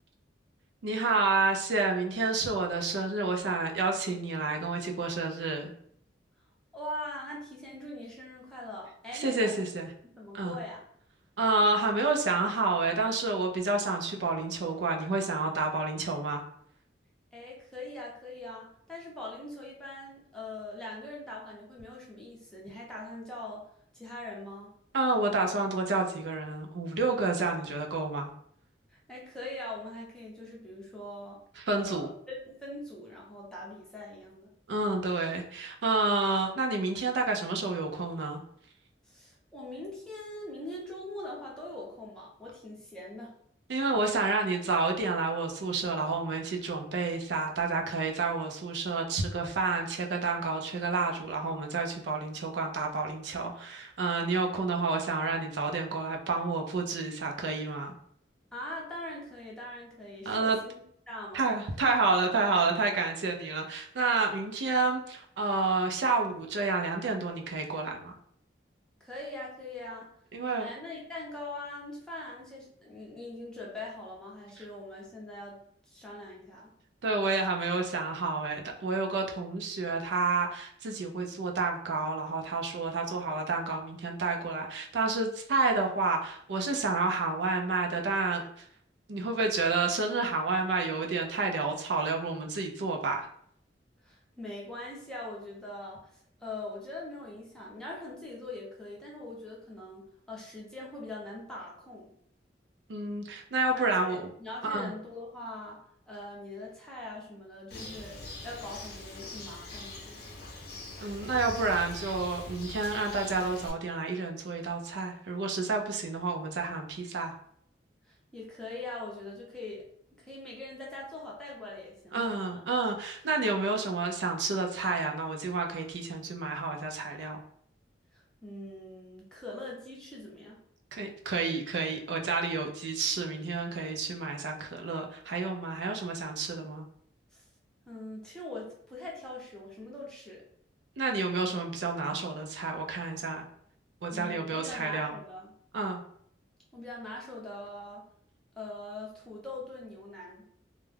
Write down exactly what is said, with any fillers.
你好啊，谢，明天是我的生日，我想邀请你来跟我一起过生日。哇，那提前祝你生日快乐！哎，谢你想谢谢谢。怎么过嗯呀？嗯，还没有想好诶，但是我比较想去保龄球馆，你会想要打保龄球吗？哎，可以啊，可以啊。但是保龄球一般，呃，两个人打我感觉会没有什么意思。你还打算叫其他人吗？嗯，我打算多叫几个人，五六个这样，你觉得够吗？哎，可以啊，我们还可以就是比如说，呃，分组。分分组，然后打比赛一样的。嗯，对。嗯，那你明天大概什么时候有空呢？我明天明天周末的话都有空嘛，我挺闲的。因为我想让你早一点来我宿舍，然后我们一起准备一下，大家可以在我宿舍吃个饭，切个蛋糕，吹个蜡烛，然后我们再去保龄球馆打保龄球。嗯，你有空的话，我想让你早点过来帮我布置一下，可以吗？啊，当然可以，当然可以，寿星嗯，大嘛。太太好了，太好了，太感谢你了。那明天呃下午这样两点多你可以过来吗？可以呀，可以呀。因为哎，那你蛋糕啊、饭啊那些是你你已经准备好了吗？还是我们现在要商量一下？对，我也还没有想好哎的。我有个同学，他自己会做蛋糕，然后他说他做好了蛋糕，明天带过来。但是菜的话，我是想要喊外卖的，但你会不会觉得生日喊外卖有一点太潦草了？要不我们自己做吧？没关系啊，我觉得，呃，我觉得没有影响。你要是想自己做也可以，但是我觉得可能呃时间会比较难把控，嗯，那要不而然我，且你要是人嗯，多的话，呃，你的菜啊什么的，就是要搞很多也挺麻烦的，其实。嗯，那要不然就明天让大家都早点来，一人做一道菜。如果实在不行的话，我们再喊披萨。也可以啊，我觉得就可以，可以每个人在家做好带过来也行，我觉得。嗯嗯，那你有没有什么想吃的菜呀？那我计划可以提前去买好一下材料。嗯，可乐鸡翅怎么样？可以可以可以，我家里有鸡翅，明天可以去买一下可乐。还有吗？还有什么想吃的吗？嗯，其实我不太挑食，我什么都吃。那你有没有什么比较拿手的菜？我看一下我家里有嗯，没有我比较拿手材料。的，嗯，我比较拿手的，呃，土豆炖牛腩。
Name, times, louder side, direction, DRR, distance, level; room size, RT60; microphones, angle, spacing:
voice 1, 0.8-5.7 9.1-9.9 10.3-10.5 11.4-16.4 24.9-28.3 31.6-32.1 34.7-38.4 43.7-57.9 60.3-60.6 61.3-68.1 70.3-70.7 77.0-88.7 89.1-93.3 102.9-104.3 104.6-104.9 111.0-117.3 122.1-127.4 130.9-136.9 141.0-143.5 144.0-145.1 145.7-146.0, right 3 dB, 75° right, 2 dB, 0.4 m, -30 dB
voice 2, 6.7-9.7 10.0-10.8 17.3-23.6 23.9-24.7 28.9-31.4 31.7-34.5 39.1-43.3 58.5-60.7 61.1-61.4 69.0-70.1 70.6-76.7 94.0-102.1 103.7-105.8 106.1-110.3 118.0-119.8 120.2-122.6 128.1-130.6 137.3-137.4 137.9-140.4 144.1-145.5 146.7-148.0 148.6-150.5, left 2 dB, 5° left, -5 dB, 0.6 m, -42 dB
Bird, 107.7-113.7, left 2 dB, 60° left, 0.6 m, -43 dB
2.2 x 2.1 x 3.2 m, 0.66 s
head